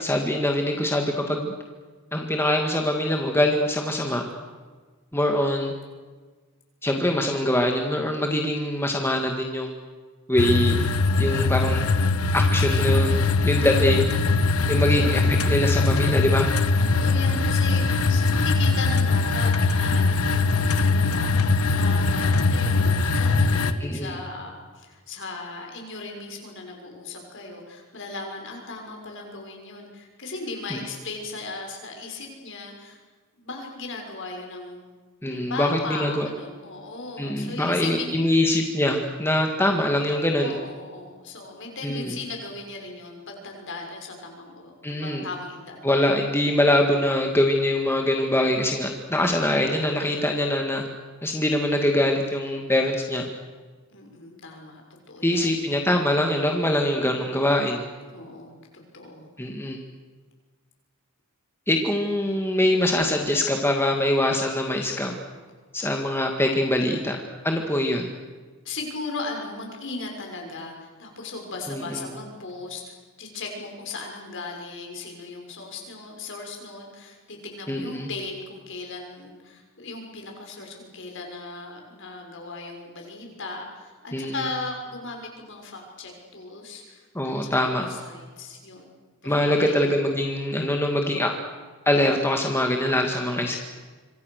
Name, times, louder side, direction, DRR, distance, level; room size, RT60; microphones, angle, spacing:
voice 1, 0.0-1.5 2.1-4.2 5.1-5.7 6.8-9.7 10.3-10.8 11.2-11.8 12.3-14.1 14.7-15.2 15.5-16.5 23.8-24.2 30.7-30.8 35.2-36.3 37.2-40.5 41.8-42.1 44.8-45.2 45.8-50.8 51.2-53.3 55.2-57.8 59.4-59.8 61.7-65.2 65.7-67.2 67.4-68.1 71.7-72.1 77.7-78.1 84.1-84.4 87.2-87.9 89.2-91.3 91.9-93.6, left 1 dB, 10° left, 2 dB, 1.9 m, -23 dB
sound 1, 10.4-23.7, left 3 dB, 80° left, 1.3 m, -21 dB
voice 2, 16.8-33.0 33.4-34.8 35.2-38.4 40.4-45.9 53.9-54.8 55.1-55.5 56.9-57.4 58.1-58.5 58.9-59.3 68.6-89.9 93.1-93.6, left 3 dB, 55° left, 2 dB, 6.3 m, -37 dB
26.5 x 25.0 x 6.6 m, 1.4 s
head